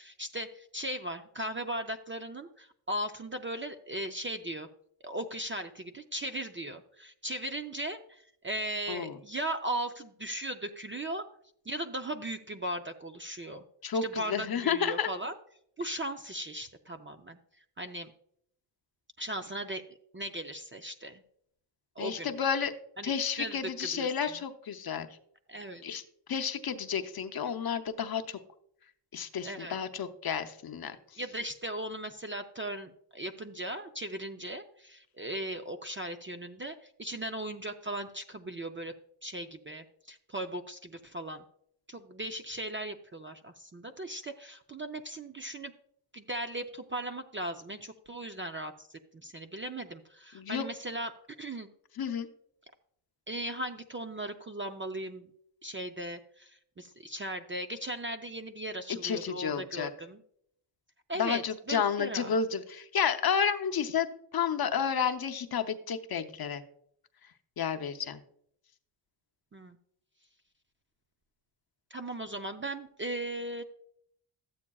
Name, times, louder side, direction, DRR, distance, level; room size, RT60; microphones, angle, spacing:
voice 1, 0.0-4.7 5.0-11.3 11.7-13.6 14.0-15.3 15.8-17.4 17.8-18.1 19.2-19.8 20.1-21.2 22.0-22.3 23.0-24.4 25.5-25.8 29.4-29.8 31.2-38.9 39.2-41.4 41.9-45.7 46.1-51.7 53.3-55.3 55.6-60.2 61.1-62.4 69.5-69.8 71.9-73.6, right 1 dB, 25° right, 6 dB, 0.4 m, -38 dB
voice 2, 13.8-15.1 22.0-22.7 23.0-25.1 25.8-26.0 26.3-28.4 29.1-31.0 50.3-50.6 52.0-52.3 59.0-59.9 61.2-64.1 64.3-66.6 67.6-68.2, left 7 dB, 45° left, 7 dB, 0.7 m, -31 dB
13.0 x 8.5 x 2.3 m, 0.68 s
wide cardioid pair, 155°, 50 cm